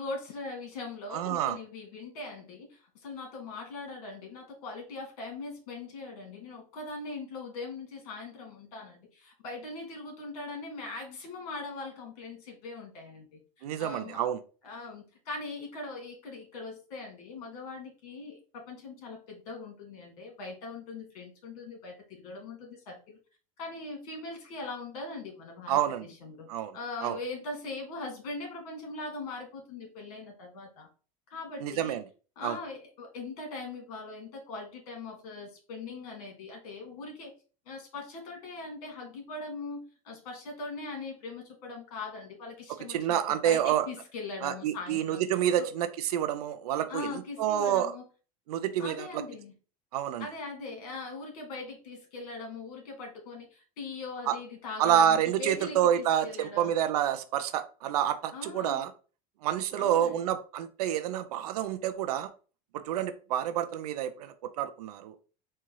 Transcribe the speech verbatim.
Codes విషయంలో ఆ! కొన్ని కొన్ని వి వింటే అండి, అసలు నాతో మాట్లాడడండి. నాతో క్వాలిటీ ఆఫ్ టైమ్‌నే స్పెండ్ చేయడండి. నేను ఒక్కదాన్నే ఇంట్లో ఉదయం నుంచి సాయంత్రం ఉంటానండి. బయటనే తిరుగుతుంటాడని మాక్సిమం ఆడవాళ్ళ కంప్లెయింట్స్ ఇవే ఉంటాయండి. నిజమండి. ఆహ్, అవును. ఆ! కానీ ఇక్కడ ఇక్కడ ఇక్కడొస్తే అండి మగవాడికి ప్రపంచం చాలా పెద్దగుంటుంది. అంటే బయట ఉంటుంది, ఫ్రెండ్స్ ఉంటుంది, బయట తిరగడం ఉంటుంది, సర్కిల్ కానీ ఫీమేల్స్‌కి అలా ఉండదండి మన అవునండి. భారతదేశంలో. అవును. ఆహ్, అవును. ఎంతసేపు హస్బెండే ప్రపంచంలాగా మారిపోతుంది పెళ్లయిన తర్వాత. కాబట్టి నిజమే అండి. ఆ! అవును. ఎంత టైమ్ ఇవ్వాలో, ఎంత క్వాలిటీ టైమ్ ఆఫ్ స్పెండింగ్ అనేది అంటే ఊరికే ఆహ్, స్పర్శతోటే అంటే హగ్ ఇవ్వడము, ఆహ్, స్పర్శతోనే అని ప్రేమ చూపడం కాదండి. ఒక చిన్న వాళ్ళకిష్టమొచ్చినప్పుడు అంటే బయటకి ఆహ్, ఆహ్, తీసుకెళ్లడము ఈ ఈ సాయంత్రం నుదిటి మీద పూట. చిన్న కిస్ ఇవ్వడము, వాళ్ళకు ఆ! కిస్ ఎంతో ఇవ్వడము. నుదిటి మీద అదే అట్లా అండి. కిస్ అవునండి. అదే. అదే. ఆ! ఊరికే బయటికి తీసుకెళ్లడము, ఊరికే పట్టుకొని టీయో అ అది ఇది అలా తాగడానికి రెండు చేతులతో బేకరీకి ఇట్లా చెంప తీసుకెళ్లడం. మీద అట్లా స్పర్శ అలా ఆ ఆ! టచ్ కూడా మనసులో ఉన్న అవునండి. అంటే ఏదైనా బాధ ఉంటే కూడా ఇప్పుడు చూడండి భార్యాభర్తల మీద ఎప్పుడైనా కొట్లాడుకున్నారు.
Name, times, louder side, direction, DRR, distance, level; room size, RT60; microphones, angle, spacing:
voice 1, 0.0-14.3 14.6-23.2 23.6-30.9 31.3-32.0 32.4-37.3 37.7-45.2 45.6-45.7 46.9-48.0 48.8-49.5 50.2-55.8 56.2-56.7 58.3-58.8 59.8-60.2, left 3 dB, 75° left, 2 dB, 2.1 m, -41 dB
voice 2, 1.1-1.6 13.6-14.4 25.7-26.1 26.5-27.2 31.6-32.0 32.4-32.6 42.9-43.9 44.4-47.9 48.5-49.2 49.9-50.3 54.3-54.4 54.8-58.9 59.4-62.3 62.9-65.1, right 10 dB, 90° right, 10 dB, 0.7 m, -28 dB
4.4 x 2.5 x 4.7 m, 0.36 s
supercardioid pair, 115°, 19 cm